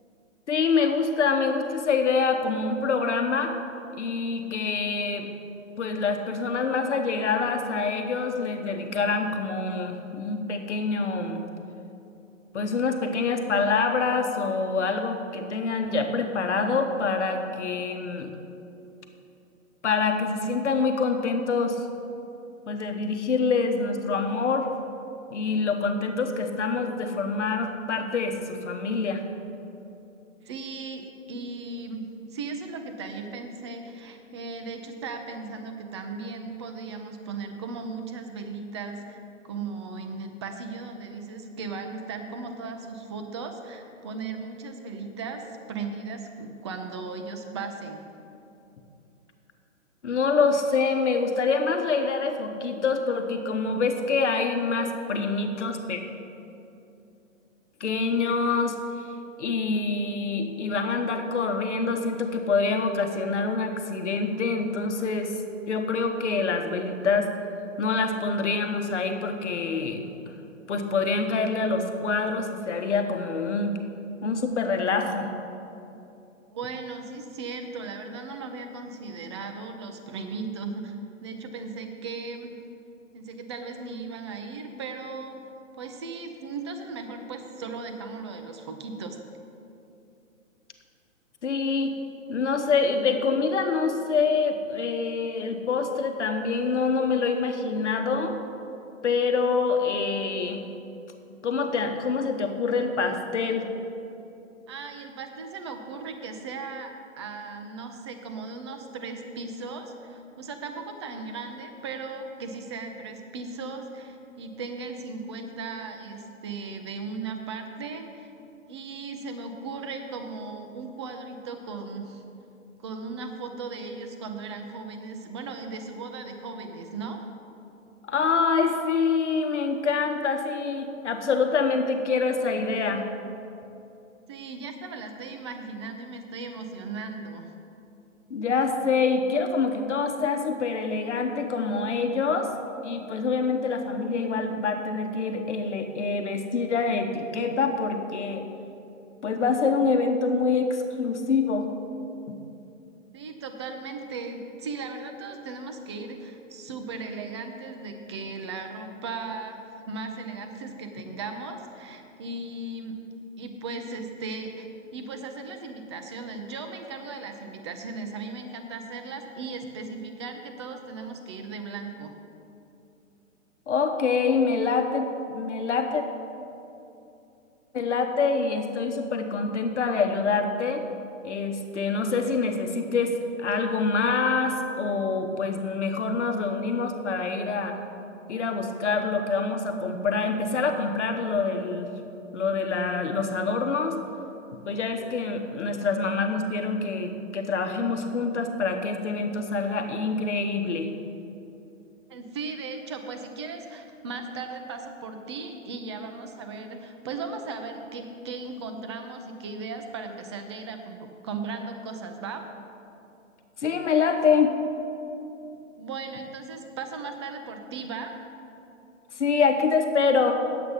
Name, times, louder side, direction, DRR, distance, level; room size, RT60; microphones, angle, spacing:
voice 1, 0.5-3.6 4.0-5.3 5.8-11.4 12.5-18.3 19.8-21.9 22.7-24.7 25.3-29.2 50.0-56.0 57.8-58.8 59.4-65.3 65.7-67.3 67.8-70.0 70.7-73.7 74.2-75.3 91.4-91.9 92.3-98.4 99.0-100.7 101.4-103.7 128.1-133.0 138.3-142.5 142.8-148.4 149.2-151.7 152.3-152.4 173.7-176.0 177.7-180.8 181.2-187.8 188.3-191.9 192.3-194.0 194.7-200.9 213.6-214.6 219.2-220.3, left 4 dB, 60° left, 5 dB, 1.1 m, -26 dB
voice 2, 30.4-48.0 76.5-82.6 83.1-85.5 85.8-89.2 104.7-118.3 118.7-122.2 122.8-127.2 134.3-137.5 153.1-163.0 163.4-164.7 164.9-172.1 202.1-212.4 215.4-218.1, right 4 dB, 20° right, 6 dB, 0.5 m, -37 dB
9.4 x 7.9 x 5.4 m, 2.8 s
figure-of-eight pair, 130°, 40 cm